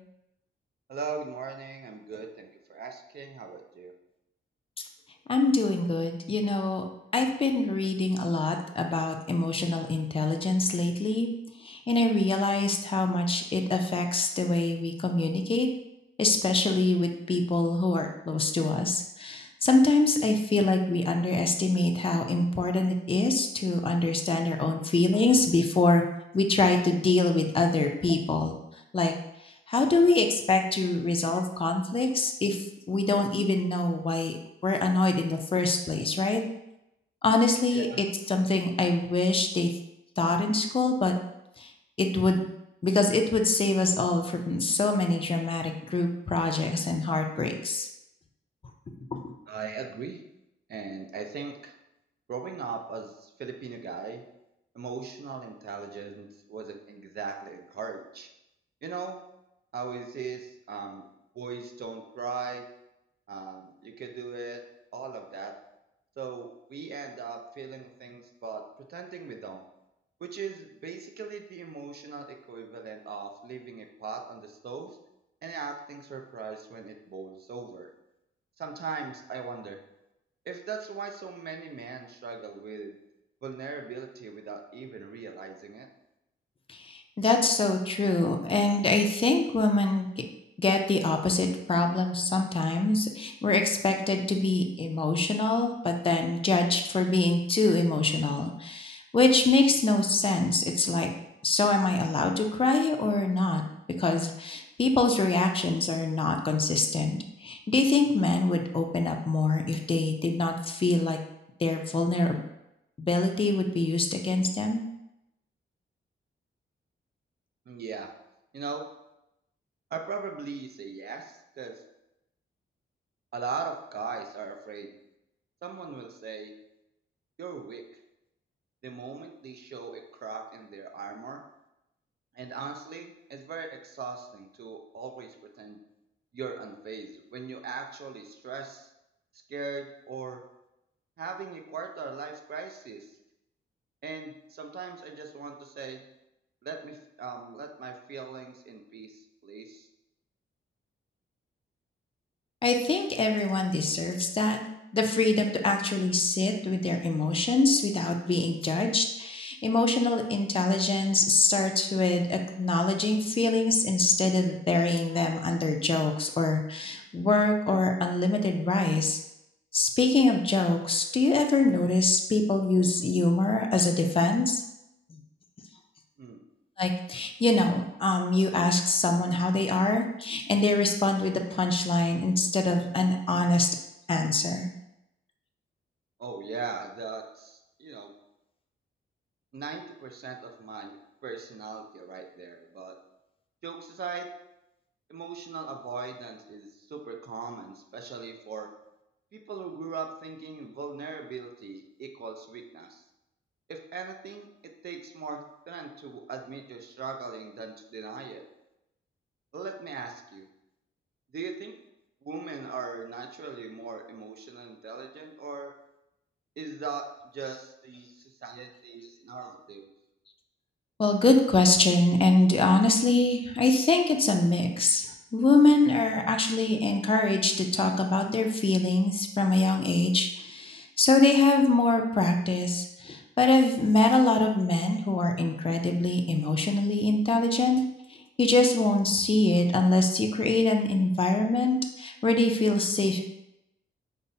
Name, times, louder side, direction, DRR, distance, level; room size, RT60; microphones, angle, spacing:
voice 1, 0.9-3.9 37.7-38.0 49.5-50.2 50.7-51.8 52.3-54.2 54.7-58.3 58.8-59.2 59.7-61.1 61.3-62.6 63.3-64.6 64.9-65.5 66.2-68.6 68.9-69.6 70.2-75.0 75.4-77.9 78.6-79.8 80.5-83.0 83.4-85.9 117.7-118.1 118.5-118.8 119.9-121.7 123.3-124.9 125.6-126.5 127.4-127.8 128.8-131.4 132.3-135.8 136.3-138.9 139.5-140.4 141.2-143.1 144.0-146.0 146.6-149.9 176.2-176.4 186.2-188.1 189.5-191.0 191.2-193.0 193.6-194.3 195.1-198.7 199.3-203.0 203.7-204.5 204.8-205.4 205.7-208.4 209.5-210.5 211.3-211.7 212.2-215.7 216.6-217.0 217.3-219.9, right 5 dB, 55° right, 4 dB, 0.5 m, -39 dB
voice 2, 5.3-6.8 7.1-11.3 11.6-15.7 16.2-26.0 26.3-28.6 28.9-29.1 29.7-34.4 34.6-36.4 37.2-39.7 40.2-41.1 41.6-41.7 42.0-42.5 42.8-47.9 49.1-49.3 86.7-86.8 87.2-90.1 90.6-101.1 101.4-103.6 104.0-111.2 111.6-112.4 113.0-114.8 152.6-154.6 154.9-169.2 169.7-174.6 175.1-175.2 176.8-183.7 184.1-184.7 221.0-237.8 238.4-243.2, left 2 dB, 25° left, 5 dB, 0.4 m, -24 dB
5.2 x 2.0 x 2.6 m, 0.86 s
wide cardioid pair, 105°, 20 cm